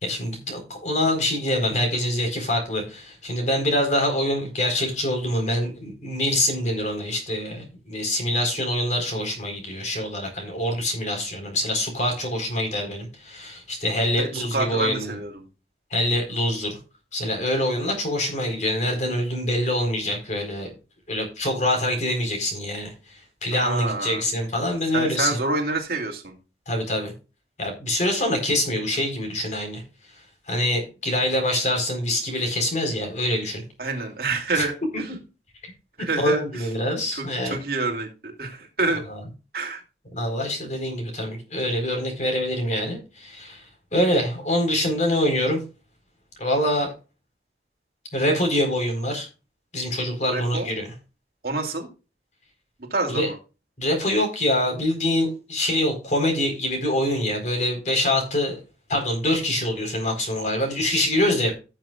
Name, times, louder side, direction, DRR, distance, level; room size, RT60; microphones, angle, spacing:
voice 1, 0.0-15.2 15.9-16.8 17.1-20.7 21.1-22.9 23.4-25.4 26.7-27.1 27.6-29.8 30.5-33.6 34.5-34.7 34.9-35.0 36.2-37.6 39.1-39.2 40.1-43.6 43.9-45.6 46.4-46.9 48.1-49.3 49.7-50.9 53.1-53.3 53.8-58.6 58.9-61.6, left 1 dB, 40° left, 4 dB, 4.3 m, -25 dB
voice 2, 14.2-15.4 23.6-24.2 24.9-26.4 33.8-35.1 36.0-36.6 37.1-39.0 39.5-39.8 50.3-50.7 51.4-51.9 52.9-53.4, right 3 dB, 60° right, 2 dB, 2.7 m, -27 dB
16.5 x 7.3 x 2.4 m, 0.31 s
head